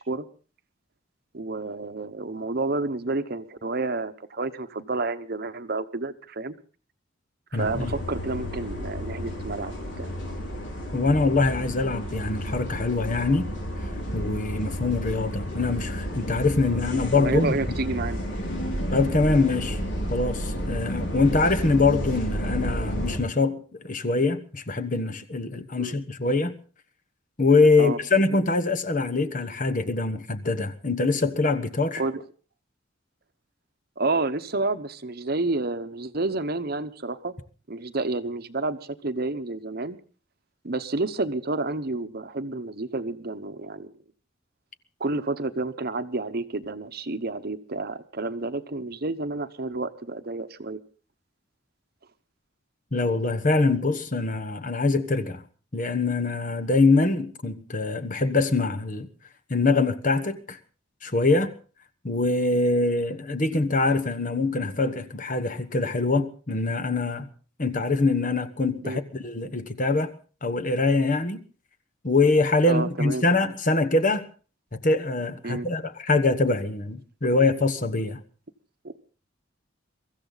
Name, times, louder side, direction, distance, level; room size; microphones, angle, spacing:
voice 1, 1.3-6.5 7.5-10.1 17.2-18.2 25.8-25.9 27.8-28.0 32.0-32.2 34.0-37.3 37.7-40.0 40.6-43.9 45.0-50.8 68.8-69.0 72.7-73.2 75.4-75.7 78.8-79.1, right 3 dB, 50° right, 1.0 m, -30 dB
voice 2, 7.5-8.0 10.9-13.5 14.1-17.6 18.9-19.8 20.1-26.6 27.4-32.0 52.9-55.4 55.7-59.1 59.5-60.6 61.0-61.5 62.0-67.3 67.6-70.1 70.4-71.4 72.0-74.3 74.7-78.2, left 3 dB, 40° left, 1.2 m, -24 dB
sound 1, 7.6-23.2, equal, 65° left, 5.0 m, -31 dB
23.5 x 14.5 x 4.0 m
head